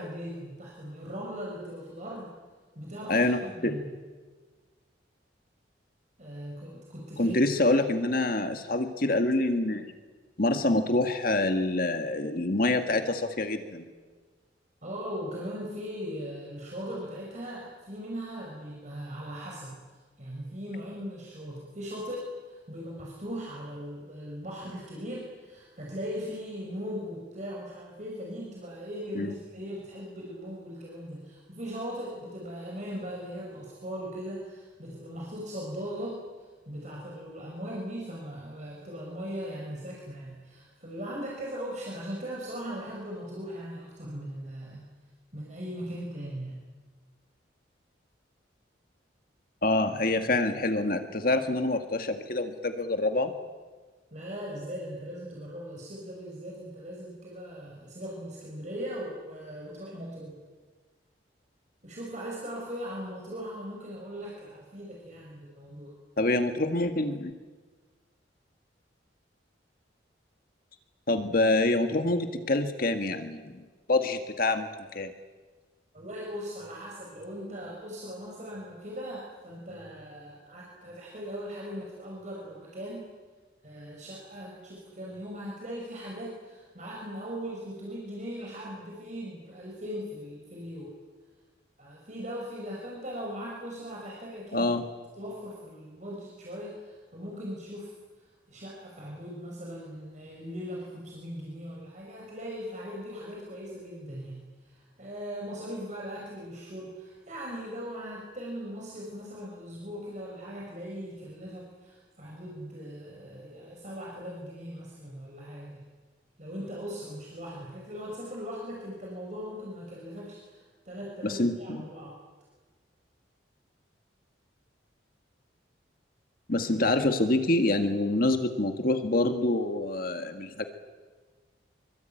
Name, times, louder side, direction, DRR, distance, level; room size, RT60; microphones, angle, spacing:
voice 1, 0.0-2.3 2.7-3.9 6.2-7.4 14.8-19.8 20.2-44.9 45.3-46.6 54.1-60.3 61.8-65.9 75.9-83.0 83.6-90.9 91.8-94.7 95.2-97.9 98.2-115.8 116.4-122.2, equal, 40° right, -3 dB, 6.3 m, -39 dB
voice 2, 3.1-3.8 7.2-9.9 10.4-13.9 29.1-29.3 49.6-53.3 66.2-67.3 71.1-73.6 73.9-74.7 74.9-75.1 94.5-94.8 121.2-121.9 126.5-130.6, left 2 dB, 50° left, 7 dB, 1.8 m, -26 dB
25.5 x 24.0 x 9.3 m, 1.4 s
head